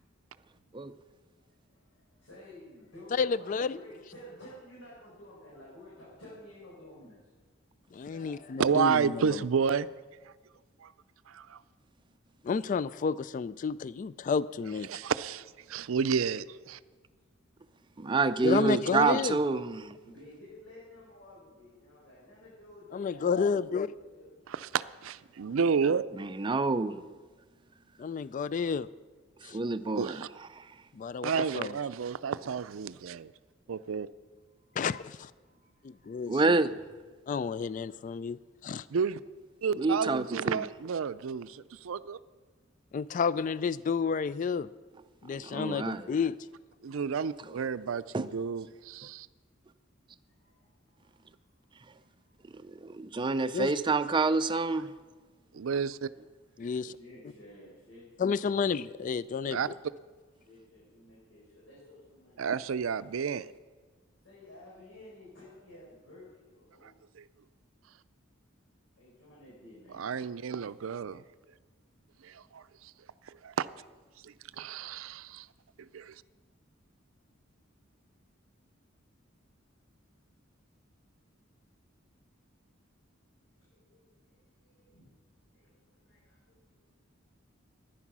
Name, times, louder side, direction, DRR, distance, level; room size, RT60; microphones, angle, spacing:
voice 1, 1.3-7.5 8.1-8.9 17.2-17.4 17.9-18.1 20.0-24.6 34.5-34.8 35.4-36.1 36.6-36.8 37.1-37.3 50.3-51.4 51.9-52.3 52.5-52.6 56.8-58.4 60.4-62.7 64.2-66.9 69.0-70.1 83.5-84.1 84.6-85.1 85.5-85.7 86.0-86.9, left 1 dB, 75° left, -7 dB, 4.9 m, -53 dB
voice 2, 3.1-3.8 7.9-9.4 12.4-14.9 18.4-19.4 22.9-23.9 28.0-28.9 29.4-29.6 31.0-31.7 34.8-35.3 35.8-36.6 37.3-38.4 38.6-38.8 42.9-44.7 45.2-46.3 53.5-53.7 56.6-57.0 58.2-59.7, left 5 dB, 40° left, 17 dB, 0.3 m, -31 dB
voice 3, 8.6-9.9 10.8-10.9 11.3-11.6 14.9-16.8 24.5-26.0 30.0-30.3 31.2-33.3 33.7-34.1 38.9-39.2 39.6-42.2 46.8-49.3 55.5-56.1 59.5-59.7 62.4-63.5 67.2-67.3 69.9-71.2 72.2-72.6 73.4-73.7 74.2-75.5 75.9-76.1, right 6 dB, 90° right, 15 dB, 0.5 m, -31 dB
voice 4, 18.0-20.0 26.1-27.0 29.5-30.2 30.6-30.7 36.3-36.7 39.8-40.6 45.4-46.2 47.4-47.6 48.1-48.3 52.5-54.9, right 3 dB, 25° right, 11 dB, 0.5 m, -28 dB
14.0 x 10.0 x 6.1 m, 1.4 s
head